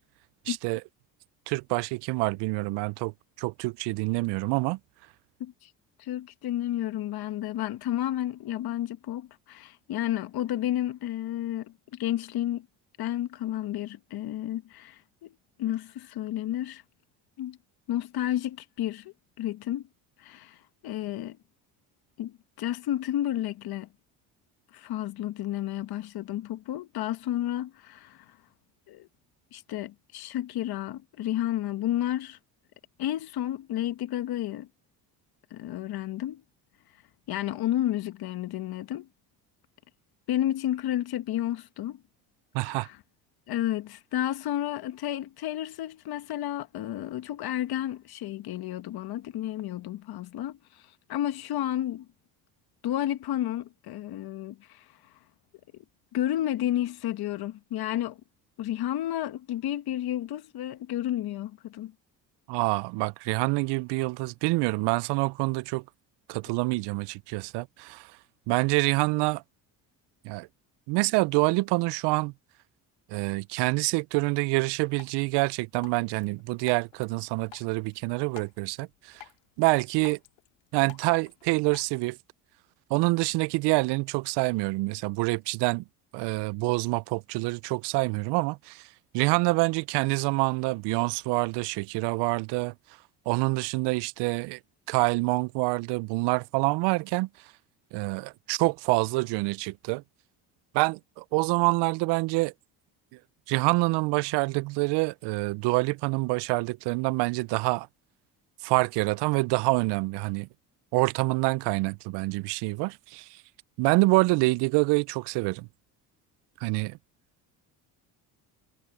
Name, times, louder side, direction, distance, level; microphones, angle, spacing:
voice 1, 0.5-0.8 1.5-3.1 3.4-4.8 42.5-42.9 62.5-65.8 66.3-68.1 68.5-69.4 70.2-70.5 70.9-72.3 73.1-79.2 79.6-80.2 80.7-82.2 82.9-85.8 86.1-88.9 89.1-92.7 93.3-94.6 94.9-97.3 97.9-100.0 100.7-102.5 103.5-107.9 108.6-110.5 110.9-113.3 113.8-115.7 116.6-117.0, right 24 dB, 75° right, 0.5 m, -26 dB
voice 2, 5.4-5.7 6.0-12.7 13.0-15.3 15.6-16.8 17.4-17.6 17.9-19.9 20.2-21.4 22.2-23.9 24.7-28.4 28.9-29.1 29.5-32.4 33.0-34.7 35.5-36.4 37.3-39.1 40.3-42.0 42.6-43.0 43.5-52.1 52.8-55.2 56.1-58.2 58.6-61.9, left 12 dB, 60° left, 1.3 m, -31 dB
Drip, 74.9-81.9, left 15 dB, 90° left, 2.4 m, -53 dB
supercardioid pair, 90°, 42 cm